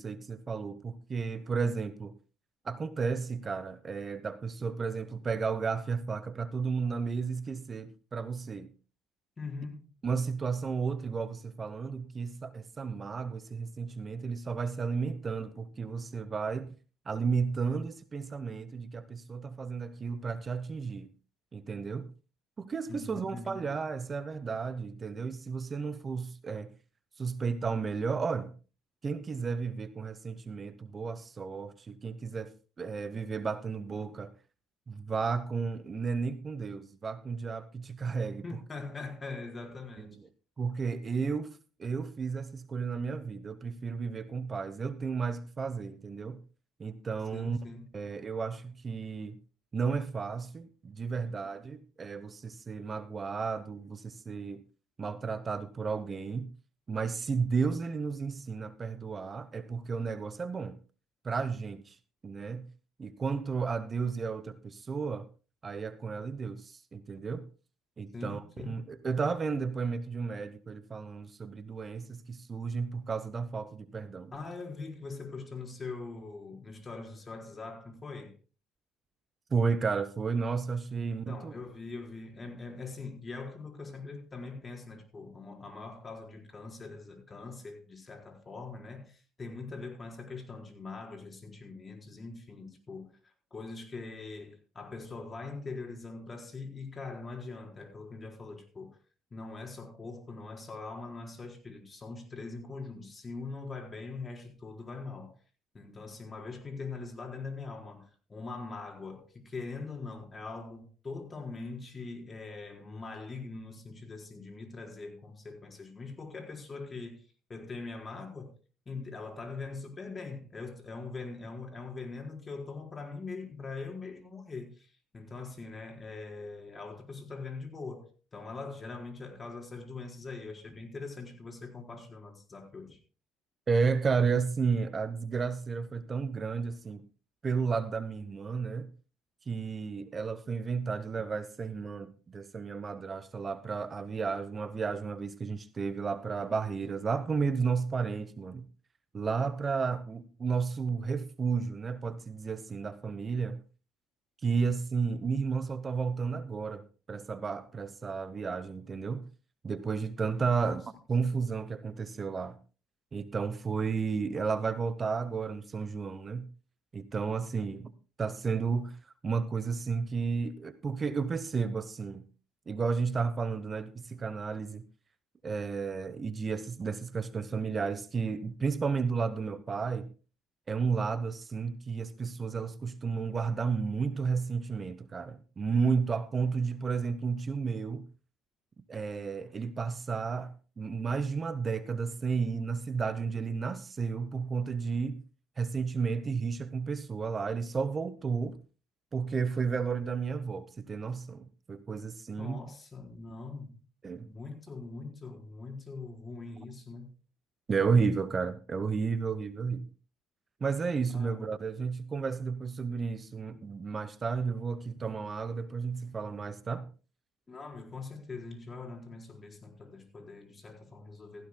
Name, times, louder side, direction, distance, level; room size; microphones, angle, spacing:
voice 1, 0.0-2.1 2.6-8.7 10.0-16.7 17.1-21.1 21.5-22.1 22.6-26.7 27.2-28.5 29.0-34.3 34.9-38.4 40.6-46.4 46.8-47.6 47.9-49.4 49.7-54.6 55.0-56.5 56.9-60.8 61.2-62.0 62.2-62.7 63.0-65.3 65.6-67.5 68.0-74.3 79.5-81.5 133.7-137.1 137.4-138.9 139.5-148.7 149.1-153.6 154.4-159.3 159.6-162.6 163.1-166.5 166.9-167.9 168.2-169.0 169.2-172.3 172.7-174.8 175.4-180.1 180.7-188.1 188.9-195.2 195.6-198.6 199.1-202.6 204.0-204.3 207.7-209.8 210.6-216.9, right 5 dB, 35° right, 0.9 m, -32 dB
voice 2, 9.4-9.9 22.9-23.6 38.4-40.2 47.3-47.9 68.1-68.8 74.3-78.3 81.3-99.0 99.3-105.4 105.7-118.5 118.9-133.0 160.6-160.8 202.4-203.8 204.3-207.1 211.1-211.5 217.5-221.5, left 3 dB, 35° left, 4.4 m, -42 dB
16.0 x 15.0 x 2.2 m
hypercardioid pair, 60°, 0 cm